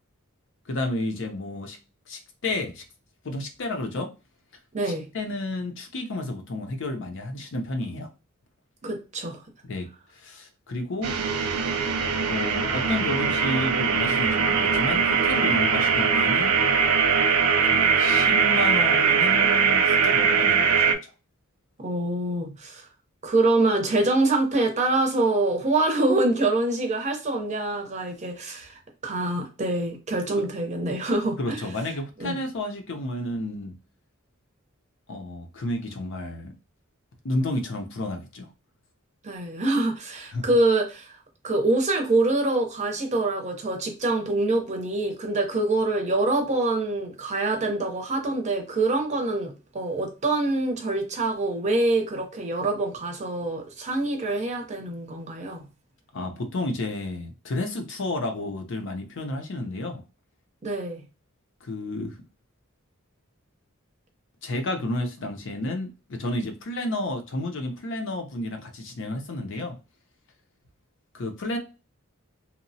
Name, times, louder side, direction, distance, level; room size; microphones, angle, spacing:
voice 1, 0.7-1.8 2.1-2.8 3.2-4.1 4.8-8.1 9.6-9.9 10.1-11.1 12.3-16.6 17.6-21.1 31.4-33.7 35.1-36.5 37.2-38.5 40.3-40.4 56.1-60.0 61.6-62.2 64.4-69.8 71.1-71.6, left 1 dB, 65° left, 0.6 m, -31 dB
voice 2, 4.7-5.1 8.8-9.4 21.8-22.9 23.2-31.6 32.2-32.4 39.2-41.2 41.4-55.7 60.6-61.0, right 2 dB, 35° right, 0.6 m, -25 dB
sound 1, 11.0-20.9, right 5 dB, 90° right, 0.4 m, -21 dB
2.9 x 2.0 x 2.7 m
head